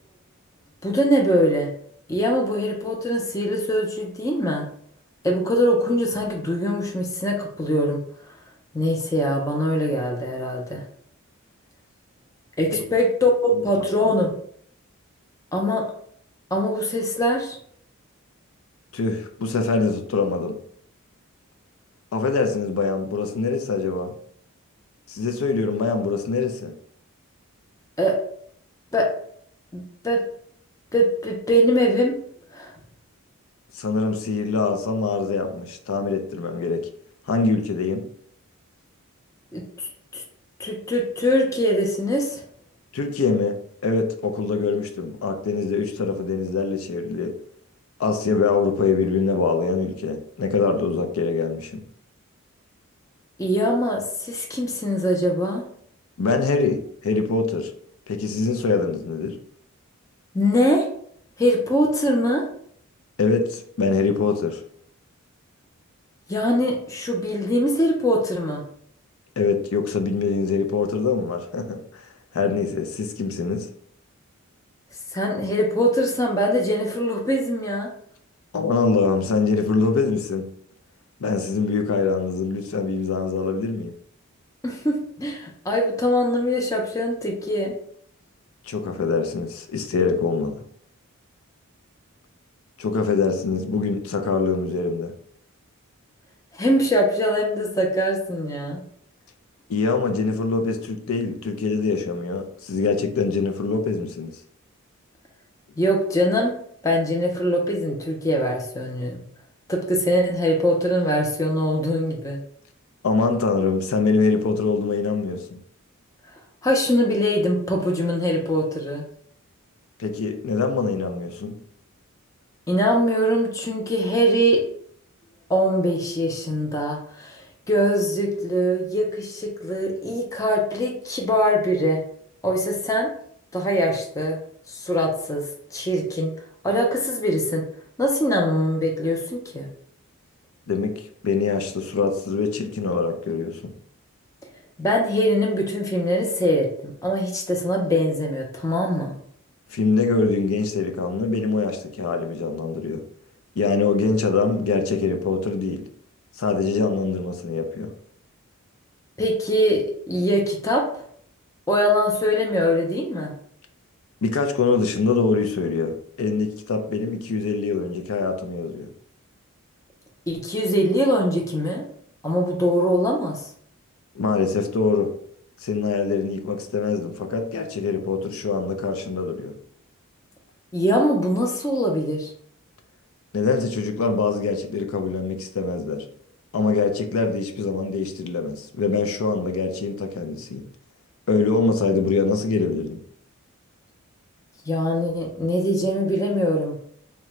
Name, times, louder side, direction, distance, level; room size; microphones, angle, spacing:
voice 1, 0.8-1.7 2.1-4.7 5.2-8.0 8.7-10.8 12.6-14.3 15.5-15.8 16.5-17.6 28.0-28.2 28.9-29.1 29.7-30.2 30.9-32.1 32.5-32.7 39.5-40.2 40.6-42.4 53.4-55.6 60.3-60.9 61.4-62.5 66.3-68.6 75.1-77.9 84.6-87.7 96.5-98.8 105.8-106.5 106.8-109.2 109.7-112.4 116.6-119.1 122.7-124.6 125.5-132.0 132.4-133.1 133.5-134.4 134.7-135.5 135.7-136.3 136.6-137.7 138.0-139.7 144.8-146.7 147.0-149.1 159.2-160.9 161.7-163.3 170.3-171.8 172.2-173.5 180.7-182.3 194.7-196.8, equal, 15° left, 0.4 m, -22 dB
voice 2, 13.5-13.8 18.9-20.6 22.1-24.1 25.1-26.7 33.7-36.9 37.3-38.0 42.9-47.3 48.0-51.8 56.2-57.7 58.1-59.4 63.2-64.6 69.4-72.0 72.3-73.7 78.5-80.5 81.2-83.9 88.7-90.6 92.8-95.1 99.7-104.3 113.0-115.4 120.0-121.5 140.7-143.7 149.7-153.0 153.6-155.8 156.4-157.9 164.2-168.9 174.2-175.1 175.6-179.5 183.3-186.0 186.5-190.6 191.3-193.0, left 4 dB, 70° left, 0.4 m, -24 dB
3.7 x 2.2 x 3.0 m
head